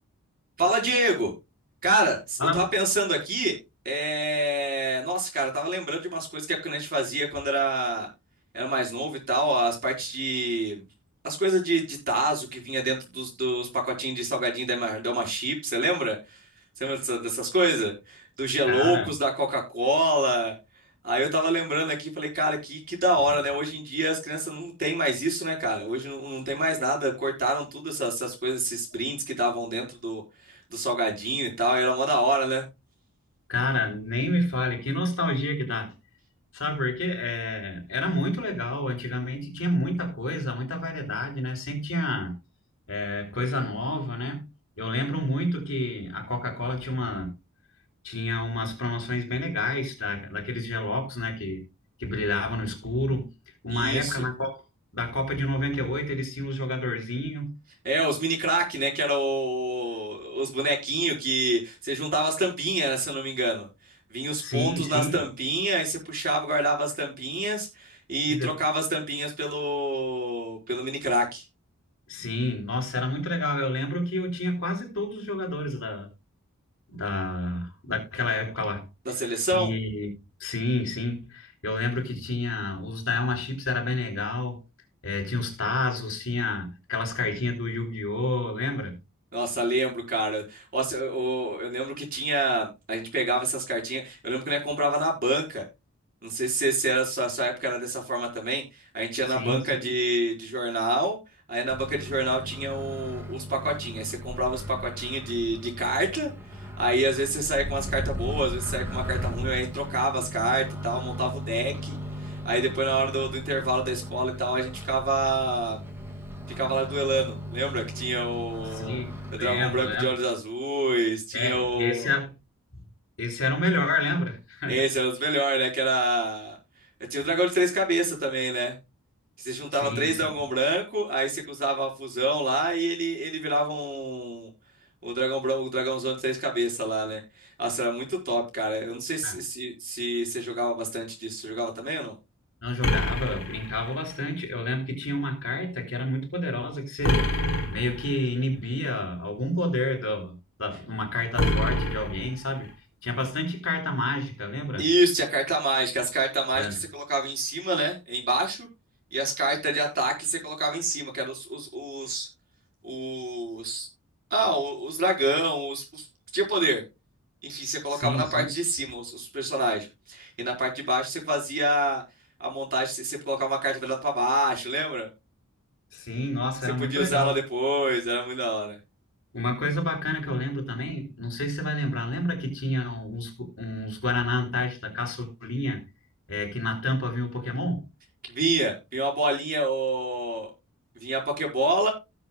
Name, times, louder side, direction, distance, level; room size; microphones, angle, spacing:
voice 1, 0.6-1.3 1.8-3.6 3.8-8.1 8.5-10.8 11.2-16.1 16.8-20.5 21.0-30.2 30.5-32.6 53.7-54.2 57.8-63.7 64.1-71.4 79.0-79.7 89.3-95.6 96.2-98.6 98.9-101.2 101.5-106.3 106.8-111.9 112.2-115.8 116.6-119.0 119.4-122.1 124.7-126.6 127.1-128.7 129.4-134.5 135.0-137.2 137.6-142.1 154.8-158.7 159.1-162.3 162.8-163.9 164.3-166.1 166.3-166.8 167.4-172.0 172.4-175.1 176.9-178.7 188.3-190.5 191.0-191.9, right 1 dB, 40° right, 4.7 m, -27 dB
voice 2, 18.7-19.1 28.9-29.0 33.5-35.9 36.5-42.3 42.9-44.5 44.8-47.3 48.0-51.6 52.0-53.3 53.6-54.6 54.9-57.5 64.4-65.2 68.3-68.5 72.1-76.1 76.9-78.9 79.2-80.1 80.4-84.6 85.0-89.0 99.3-99.9 118.7-120.1 121.3-122.3 123.2-124.8 127.2-127.3 129.7-130.3 139.2-139.4 142.6-147.3 147.7-150.3 150.6-152.7 153.0-154.9 156.5-156.8 167.9-168.5 175.9-177.4 179.3-185.8 186.3-187.9, left 2 dB, 60° left, 3.6 m, -29 dB
Microwave oven, 101.7-120.0, equal, 10° right, 1.9 m, -37 dB
sound 1, 142.8-144.2 147.0-148.2 151.4-152.7, left 1 dB, 75° left, 3.3 m, -27 dB
18.0 x 7.2 x 2.3 m
head